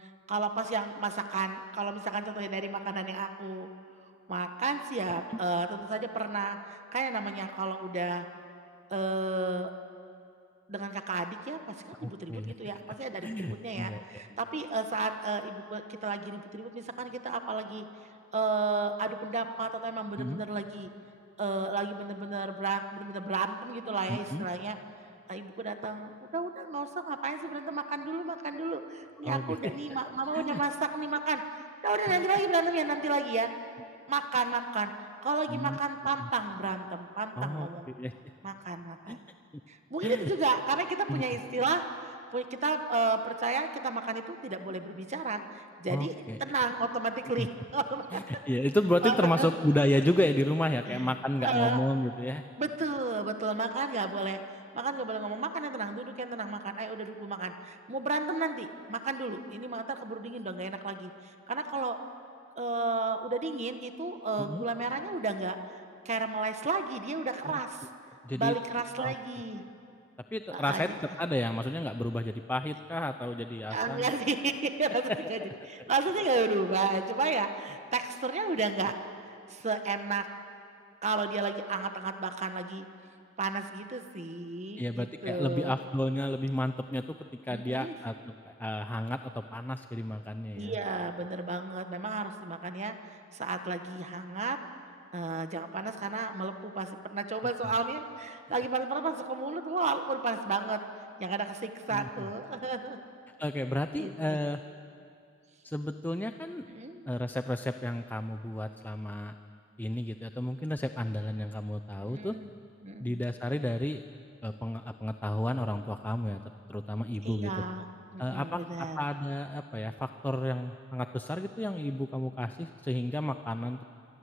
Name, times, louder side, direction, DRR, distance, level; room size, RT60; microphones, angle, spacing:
voice 1, 0.0-3.7 4.3-8.3 8.9-9.7 10.7-11.7 12.0-17.8 18.3-20.9 21.4-24.8 25.3-31.4 31.8-33.5 34.1-34.9 35.2-37.9 38.4-39.3 39.7-46.1 46.4-48.2 49.0-49.5 50.9-51.1 51.4-51.8 52.6-54.4 54.7-61.1 61.5-62.0 62.6-65.6 66.0-67.8 68.4-69.6 70.5-70.8 73.7-75.4 75.7-79.0 79.5-80.3 81.0-82.8 83.4-85.7 87.5-88.0 90.6-93.0 93.4-94.6 95.1-100.8 101.2-103.0 104.0-104.4 106.7-107.1 112.0-112.5 112.8-113.2 117.2-117.8 118.1-119.0, right 3 dB, 35° right, 8 dB, 1.4 m, -32 dB
voice 2, 12.0-12.5 13.2-14.4 20.2-20.4 24.1-24.5 29.2-29.6 30.3-30.6 32.1-32.3 35.5-35.8 36.2-36.3 37.4-37.7 38.0-38.1 39.1-39.2 40.0-40.3 41.1-41.2 45.9-46.4 47.4-47.5 48.1-52.4 64.4-64.6 67.5-67.6 68.2-68.5 69.0-69.1 70.3-70.9 71.2-74.1 84.8-87.0 87.4-88.1 88.4-90.7 101.9-102.3 103.4-104.6 105.6-106.6 107.1-109.4 109.8-112.3 113.0-114.0 114.4-116.4 116.7-117.5 118.2-118.6 118.9-123.8, left 1 dB, 10° left, 7 dB, 0.6 m, -32 dB
27.0 x 24.0 x 8.1 m, 2.5 s
head